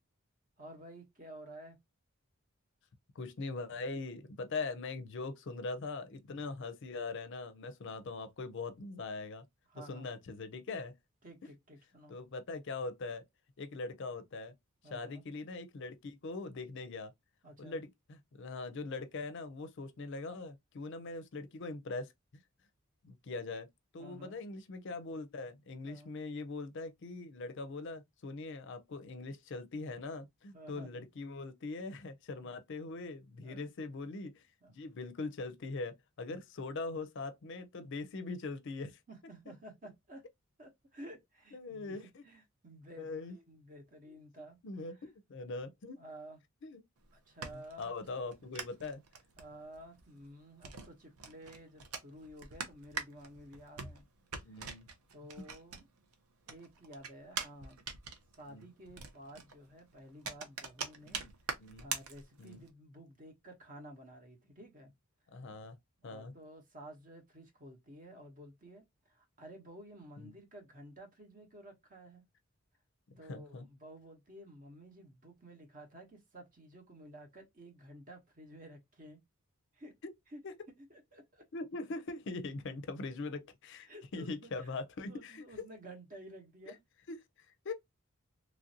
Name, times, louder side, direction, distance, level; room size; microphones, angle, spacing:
voice 1, 0.6-1.8 9.7-10.1 11.2-12.2 14.8-15.2 17.4-17.8 24.0-24.4 25.8-26.1 30.5-31.1 33.4-33.7 34.6-34.7 36.3-36.4 39.1-40.2 40.6-44.6 44.9-45.1 46.0-46.4 47.2-47.9 49.4-54.0 54.4-54.8 55.1-55.9 56.5-57.8 58.3-64.9 66.0-72.2 73.2-79.2 79.7-79.9 80.3-80.4 80.9-81.4 83.9-84.7 85.1-86.8, right 1 dB, 35° right, 0.9 m, -52 dB
voice 2, 3.2-9.4 9.8-10.9 12.1-13.2 13.6-14.5 14.9-17.1 17.6-22.1 23.0-23.7 23.9-34.4 34.7-39.0 39.5-39.6 41.5-42.2 43.0-43.3 44.1-44.2 44.6-46.0 46.6-46.8 47.4-49.0 54.4-54.9 58.5-58.7 61.0-61.3 61.6-61.9 62.4-62.6 65.3-65.8 66.0-66.3 70.2-70.3 73.3-73.6 80.0-80.1 80.4-80.5 81.5-85.4 86.7-86.8 87.1-87.2 87.6-87.7, left 3 dB, 55° left, 0.5 m, -41 dB
sound 1, 47.0-56.1 56.4-62.7, right 5 dB, 85° right, 0.7 m, -44 dB
3.0 x 2.5 x 2.7 m
head